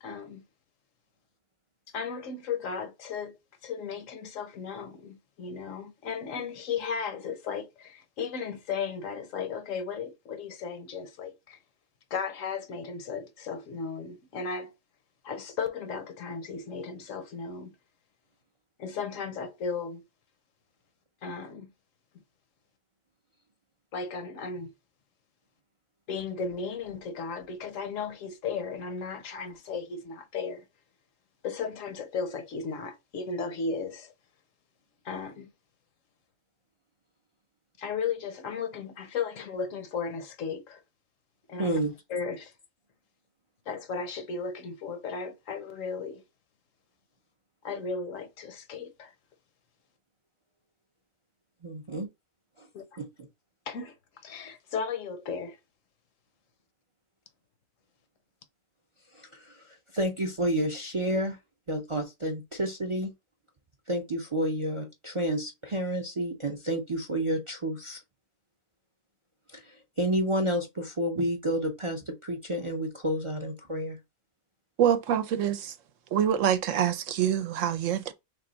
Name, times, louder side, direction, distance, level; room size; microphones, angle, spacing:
voice 1, 0.0-0.4 1.9-11.6 12.1-14.7 15.2-17.7 18.8-20.0 21.2-21.7 23.9-24.7 26.1-30.6 31.4-34.1 35.0-35.5 37.8-40.8 41.5-41.8 42.1-42.5 43.7-46.2 47.6-49.1 52.7-53.0 53.7-53.9 54.2-55.6, left 5 dB, 75° left, 1.1 m, -35 dB
voice 2, 41.6-41.9 51.6-52.1 52.6-52.7 53.0-53.1 59.1-61.4 61.7-63.1 63.9-68.0 69.5-74.0, right 1 dB, 40° right, 0.4 m, -30 dB
voice 3, 74.8-75.7 76.1-78.1, right 9 dB, 70° right, 0.9 m, -25 dB
3.4 x 3.4 x 3.9 m
omnidirectional pair, 1.4 m